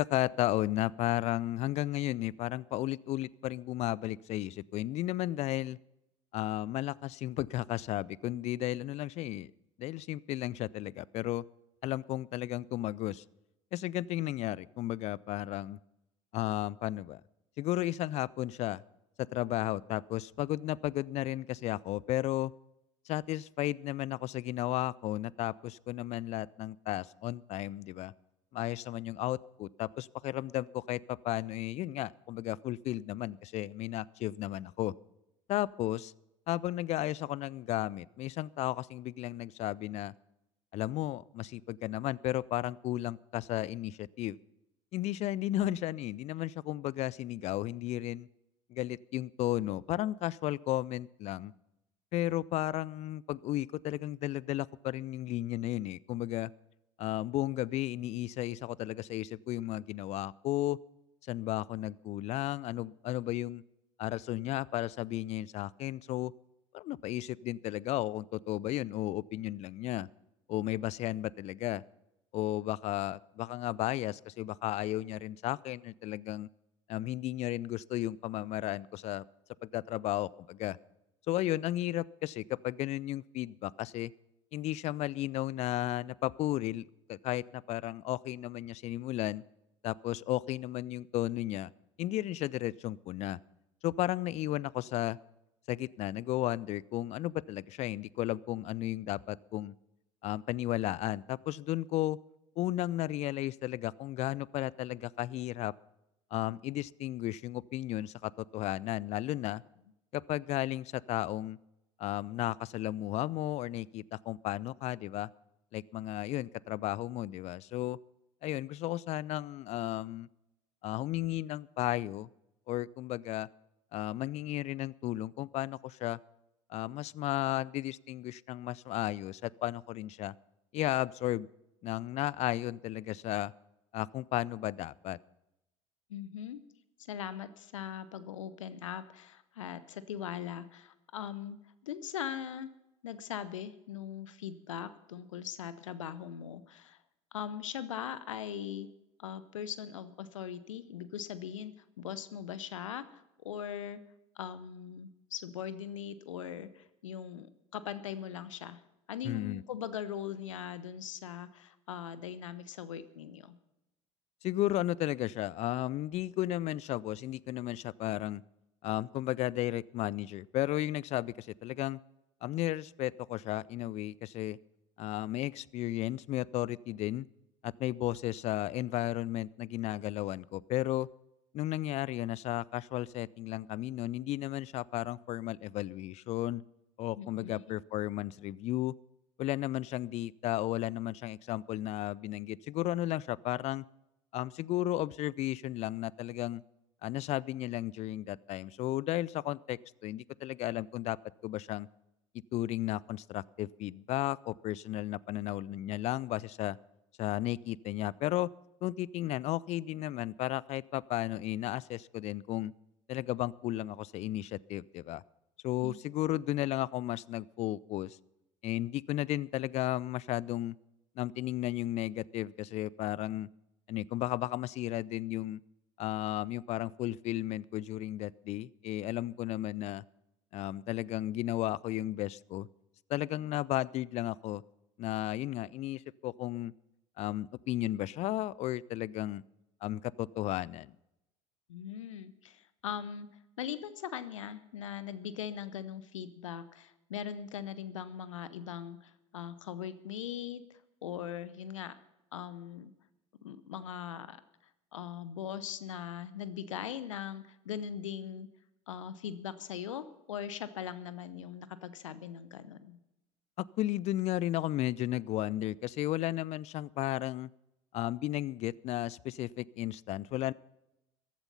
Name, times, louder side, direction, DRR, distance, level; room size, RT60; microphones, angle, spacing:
voice 1, 0.0-5.8 6.3-9.5 9.8-11.4 11.8-13.2 13.7-15.8 16.3-17.2 17.6-18.8 19.2-22.5 23.1-28.1 28.5-34.9 35.5-36.1 36.5-40.1 40.7-44.4 44.9-48.3 48.7-51.5 52.1-56.5 57.0-60.8 61.3-63.6 64.0-66.3 66.7-70.1 70.5-71.8 72.3-76.5 76.9-79.2 79.6-80.8 81.3-84.1 84.5-89.4 89.8-91.7 92.0-93.4 93.8-95.2 95.7-99.7 100.2-102.2 102.6-105.7 106.3-109.6 110.1-111.6 112.0-115.3 115.7-118.0 118.4-120.3 120.8-122.3 122.7-123.5 123.9-126.2 126.7-130.3 130.7-131.5 131.8-133.5 133.9-135.2 159.2-159.6 164.4-168.4 168.8-172.0 172.4-174.6 175.0-177.3 177.6-181.1 181.5-186.6 187.0-188.9 189.4-193.8 194.3-196.6 197.0-201.2 201.4-201.9 202.5-206.8 207.2-208.5 208.8-212.7 213.1-215.2 215.6-218.2 218.6-220.8 221.2-223.5 223.9-225.6 226.0-230.0 230.5-232.7 233.1-234.6 235.0-236.7 237.2-239.4 239.8-240.9 263.6-267.5 267.9-270.5, left 15 dB, 45° left, 25 dB, 0.4 m, -34 dB
voice 2, 136.1-136.6 137.0-141.6 141.8-142.7 143.0-147.0 147.3-148.9 149.2-154.0 154.4-157.5 157.7-158.8 159.1-163.6 187.2-187.8 215.8-215.9 241.7-243.3 243.6-251.9 252.3-252.9 253.4-254.4 254.9-258.5 258.9-263.0, left 9 dB, 75° left, 15 dB, 0.8 m, -40 dB
15.0 x 11.5 x 5.6 m, 0.89 s
figure-of-eight pair, 65°, 16 cm